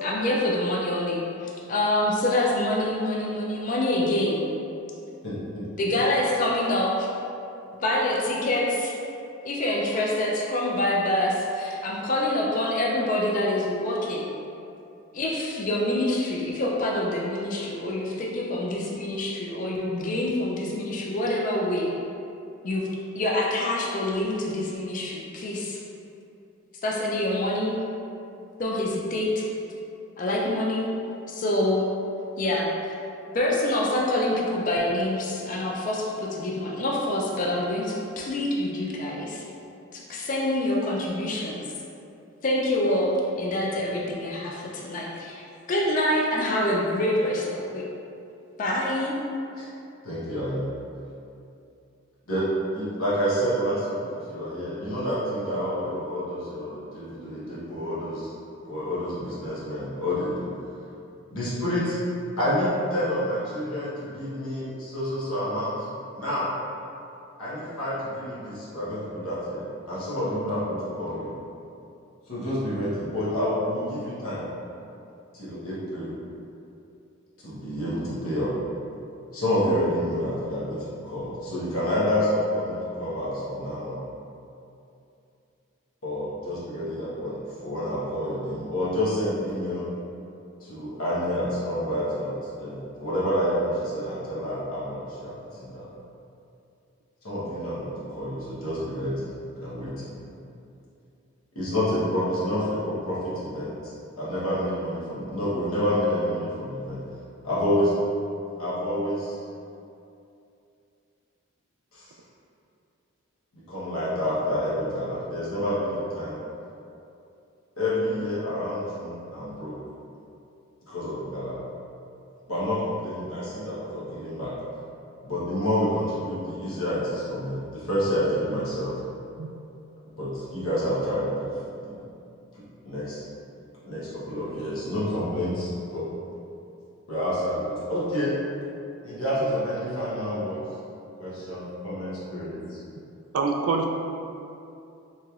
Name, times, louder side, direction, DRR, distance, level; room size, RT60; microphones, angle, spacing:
voice 1, 0.0-4.4 5.8-7.1 7.8-8.9 9.4-14.3 15.1-21.9 22.6-25.8 26.8-27.8 28.6-29.5 30.2-30.9 31.3-31.9 32.4-33.0 33.3-39.4 39.9-41.6 42.4-47.8 48.6-49.2, left 1 dB, 40° left, -3 dB, 0.3 m, -26 dB
voice 2, 5.2-5.7 49.6-49.7 50.0-50.7 52.3-52.4 52.7-54.0 54.3-58.3 58.6-60.5 61.3-62.0 62.4-65.9 66.1-66.5 67.4-71.3 72.3-74.5 75.3-76.1 77.4-78.5 79.3-84.0 86.0-89.9 90.6-95.8 97.2-99.3 99.6-100.2 101.5-103.9 104.2-107.0 107.4-108.0 108.6-109.4 111.9-112.1 113.5-116.4 117.8-119.7 120.9-121.5 122.5-124.5 125.2-128.9 130.2-131.5 131.8-132.0 132.6-133.2 133.8-136.0 137.1-138.3 139.0-140.6 141.2-142.8, equal, 85° left, -9 dB, 1.0 m, -28 dB
voice 3, 143.3-144.0, right 4 dB, 90° right, 2 dB, 0.3 m, -25 dB
3.1 x 2.8 x 2.3 m, 2.6 s
head